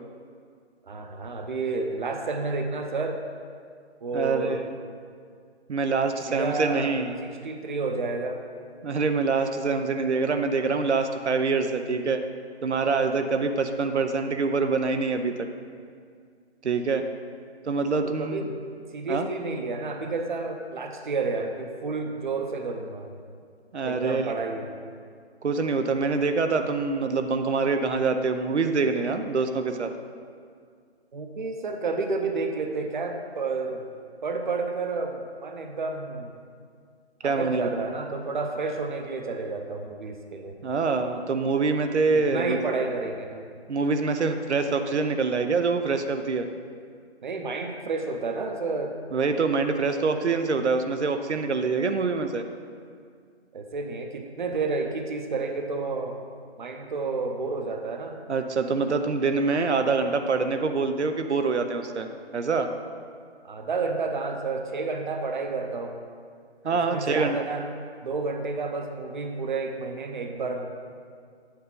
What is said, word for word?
हाँ हाँ, अभी लास्ट सेम में देखना सर वो अरे मैं लास्ट सेम से नहीं सिक्सटी थ्री हो जाएगा। अरे मैं लास्ट सेम से नहीं देख रहा, मैं देख रहा हूँ लास्ट फाइव ईयर से। ठीक है, तुम्हारा आज तक कभी पचपन परसेंट के ऊपर बना ही नहीं अभी तक। ठीक है, तो मतलब तुम अभी सीरियसली नहीं लिया ना, अभी कैसा लास्ट ईयर है, अभी फुल जोर से करूँगा। अरे पढ़ाई कुछ नहीं होता, मैंने देखा था तुम मतलब बंक मार के कहाँ जाते हो मूवीज देखने यार दोस्तों के साथ। मूवी सर कभी कभी देख लेते, क्या पढ़ पढ़ कर मन एकदम क्या मन जाता है ना, तो थोड़ा फ्रेश होने के लिए चले जाता हूँ मूवीज के लिए। हाँ तो मूवी में थे नहीं पढ़ाई करेंगे, मूवीज में से फ्रेश ऑक्सीजन निकल रहा है क्या जो वो फ्रेश करती है? नहीं, माइंड फ्रेश होता है ना सर। वही तो, माइंड फ्रेश तो ऑक्सीजन से होता है, उसमें से ऑक्सीजन निकल रही है क्या मूवी में से? ऐसे नहीं है, कितने देर एक ही चीज करेंगे तो माइंड तो बोर हो जाता है ना। अच्छा, तो मतलब तुम दिन में आधा घंटा पढ़ने को बोलते हो कि बोर हो जाते हैं उससे, ऐसा? आधा घंटा कहाँ सर, छः घंटा पढ़ाई करता हूँ। हाँ हाँ छः घंटा, दो घंटे का बस मूवी पूरे एक महीने में एक बार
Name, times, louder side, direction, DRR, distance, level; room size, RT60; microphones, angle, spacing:
voice 1, 0.8-3.2 4.0-4.6 6.3-8.4 18.2-18.5 18.9-23.1 23.8-24.7 31.1-33.9 34.2-36.3 37.2-40.5 42.1-43.4 47.2-49.0 53.5-56.2 56.6-58.2 63.4-66.0 66.9-67.7 68.0-70.7, right 3 dB, 45° right, 5 dB, 0.7 m, -30 dB
voice 2, 4.1-4.7 5.7-7.2 8.8-12.2 12.6-15.5 16.6-17.0 17.6-18.4 19.1-19.3 23.7-24.3 25.4-29.9 37.2-37.7 40.6-42.6 43.7-46.5 49.1-52.4 58.3-62.7 66.6-67.4, right 4 dB, 90° right, 7 dB, 0.8 m, -25 dB
8.5 x 8.0 x 3.8 m, 2.1 s
hypercardioid pair, 165°, 33 cm